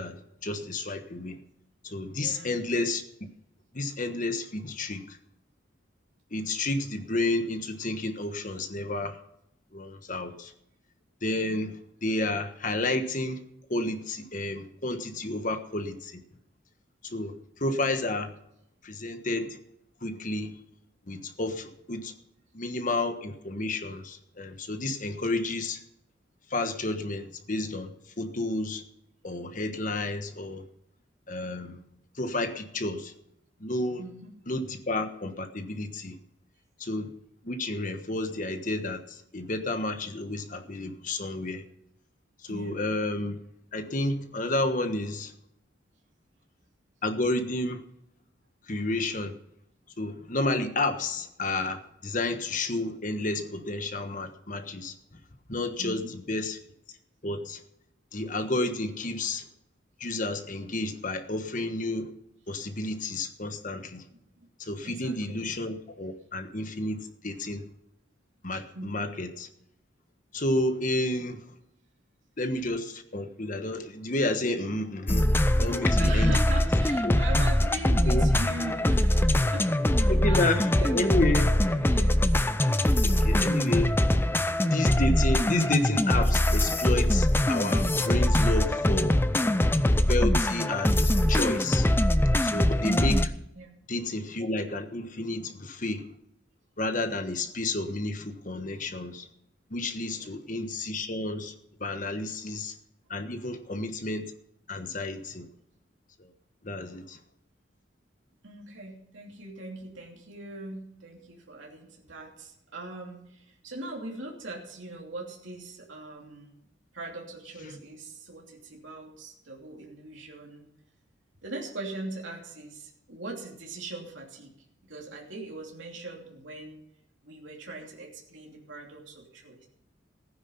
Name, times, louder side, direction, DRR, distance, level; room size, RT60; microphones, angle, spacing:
voice 1, 0.0-1.4 1.8-3.3 3.7-5.2 6.3-9.2 9.7-10.5 11.2-11.7 12.0-13.4 13.7-16.2 17.0-18.3 18.8-19.6 20.0-20.6 21.1-22.1 22.5-25.8 26.5-28.8 29.2-30.6 31.3-31.8 32.1-33.1 33.6-34.0 34.5-36.2 36.8-37.1 37.4-41.6 42.4-43.4 43.7-45.3 47.0-47.8 48.7-49.3 50.0-54.9 55.5-56.6 57.2-57.6 58.1-59.5 60.0-62.1 62.5-64.1 64.6-67.7 68.4-69.5 70.3-71.4 72.4-75.2 75.6-76.3 77.0-77.1 78.1-78.3 80.1-81.5 83.0-84.0 84.7-89.2 89.8-91.0 91.3-91.9 92.4-93.3 93.9-96.1 96.8-99.3 99.7-101.5 101.8-102.7 103.1-104.3 104.7-105.5 106.2-106.3 106.6-107.2 117.6-117.8, left 2 dB, 40° left, 7 dB, 1.3 m, -31 dB
voice 2, 2.2-2.7 11.5-11.6 34.0-34.4 42.5-42.8 55.8-56.1 64.1-64.5 64.8-65.5 68.7-69.1 76.0-79.7 80.0-81.4 81.7-82.3 93.5-93.7 100.1-100.4 108.4-116.6 116.9-120.7 121.4-124.5 124.8-126.8 127.2-129.7, right 2 dB, 75° right, -1 dB, 2.9 m, -41 dB
sound 1, 75.1-93.3, left 1 dB, 10° left, 0.5 m, -23 dB
15.5 x 10.0 x 5.5 m, 0.78 s
head